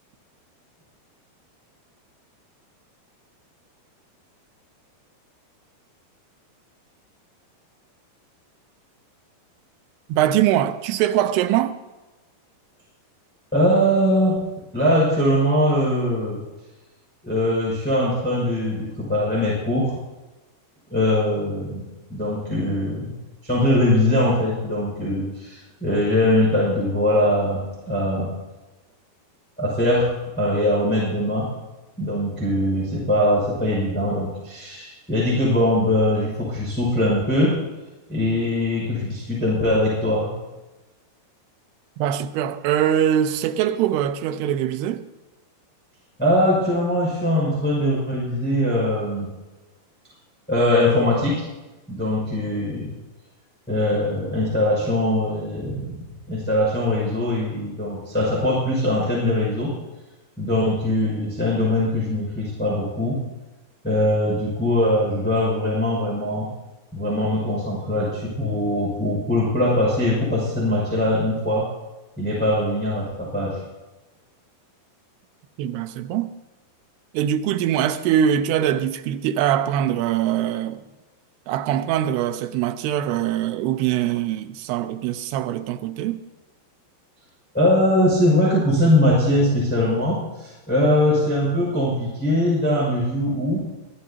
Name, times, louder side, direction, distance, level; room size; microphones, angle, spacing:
voice 1, 10.1-11.8 42.0-45.1 75.6-76.3 77.1-80.9 81.5-86.2, right 10 dB, 80° right, 2.7 m, -22 dB
voice 2, 13.5-14.4 14.7-16.4 17.2-20.0 20.9-21.8 22.1-23.1 23.4-28.3 29.6-30.1 30.4-31.5 32.0-37.6 38.1-40.3 46.2-49.3 50.5-51.5 51.9-52.9 53.7-59.7 60.4-63.2 63.8-66.5 66.9-71.7 72.2-73.6 87.5-93.7, left 1 dB, ahead, 5.5 m, -21 dB
23.0 x 16.5 x 2.9 m
omnidirectional pair, 4.7 m